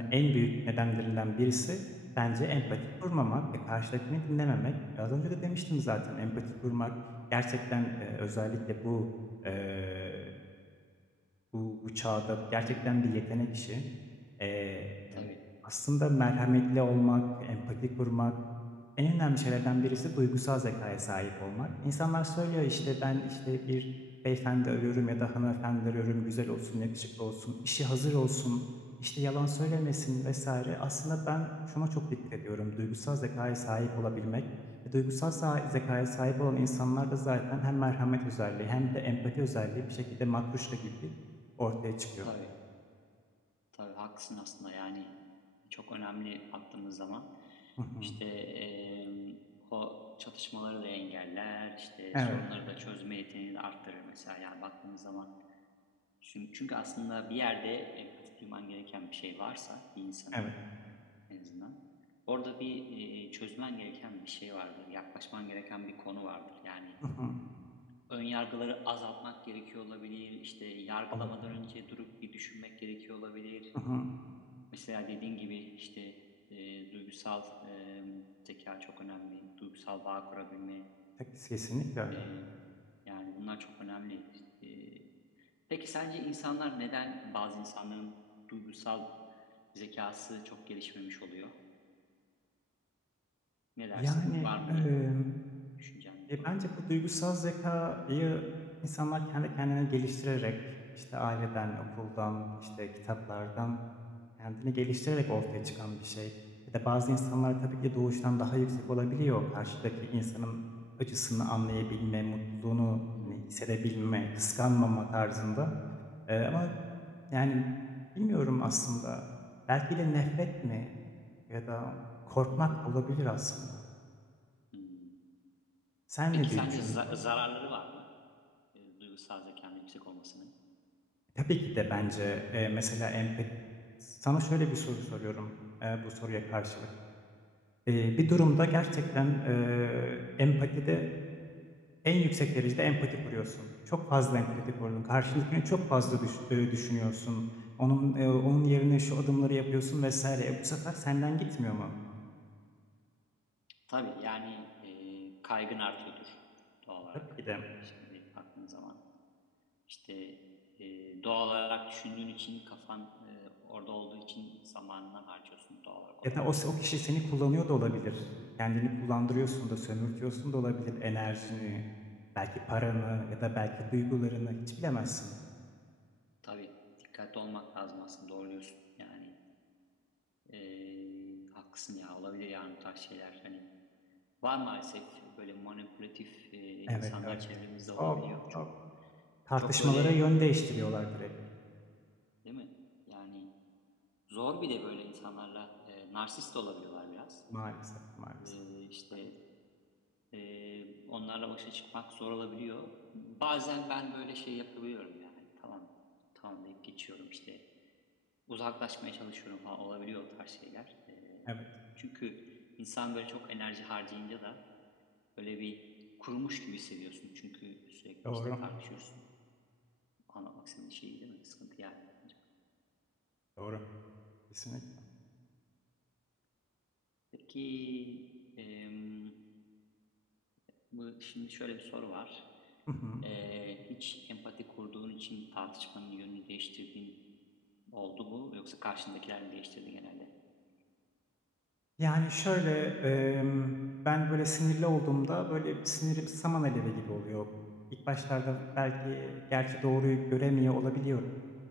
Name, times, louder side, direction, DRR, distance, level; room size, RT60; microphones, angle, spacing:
voice 1, 0.0-1.8 2.2-6.3 6.6-6.9 7.3-9.1 9.4-10.3 11.5-13.8 14.4-15.3 15.6-17.6 18.0-18.3 19.0-23.8 24.2-28.6 29.0-31.5 31.7-32.0 32.3-34.4 34.8-41.1 41.6-42.3 47.8-48.1 52.1-52.4 60.3-60.5 67.0-67.4 71.1-71.2 73.7-74.1 81.4-82.2 94.0-95.3 96.3-98.5 98.8-100.5 101.0-103.8 104.4-106.3 106.7-110.6 111.0-115.7 116.3-116.7 117.3-117.6 118.2-119.2 119.7-120.9 121.5-122.0 122.3-123.8 126.1-126.9 131.4-133.4 134.0-135.5 135.8-136.9 137.9-141.1 142.0-144.5 144.8-147.4 147.8-151.9 157.5-157.6 166.2-168.3 168.6-171.8 172.4-175.4 186.9-187.4 188.0-188.2 188.5-188.6 189.5-191.3 197.5-197.8 198.2-198.4 211.5-211.6 218.2-218.6 223.6-223.8 224.5-224.8 232.9-233.2 242.0-243.7 244.0-247.5 248.1-251.2, left 1 dB, 15° left, 6 dB, 0.8 m, -32 dB
voice 2, 6.7-7.0 12.7-12.9 15.1-15.4 22.8-22.9 26.7-26.9 29.5-29.8 31.9-32.2 35.3-35.6 42.2-42.5 43.7-45.2 45.7-55.3 56.2-58.1 58.4-60.4 61.3-61.8 62.3-67.0 68.1-73.7 74.7-80.8 82.1-82.5 83.1-85.1 85.7-88.1 88.5-89.1 89.7-91.6 93.8-94.9 95.8-96.8 108.8-108.9 113.1-113.6 116.5-116.8 122.5-122.8 124.7-125.2 126.3-128.1 128.7-130.5 136.3-136.6 144.6-144.7 148.3-148.5 153.9-156.4 156.9-157.3 157.8-159.0 159.9-160.4 160.8-166.5 169.3-169.7 176.4-176.7 177.1-179.4 180.5-183.7 184.4-188.4 189.6-190.2 192.4-192.7 193.1-193.5 194.3-197.4 198.2-199.4 200.3-205.9 206.3-207.6 208.5-211.5 212.0-212.4 212.8-214.6 215.4-215.8 216.2-219.1 220.3-222.3 227.5-228.2 228.6-229.4 230.9-232.4 233.2-237.2 237.9-240.3 248.5-248.9, left 4 dB, 80° left, 10 dB, 0.7 m, -42 dB
13.5 x 10.5 x 6.2 m, 2.1 s
head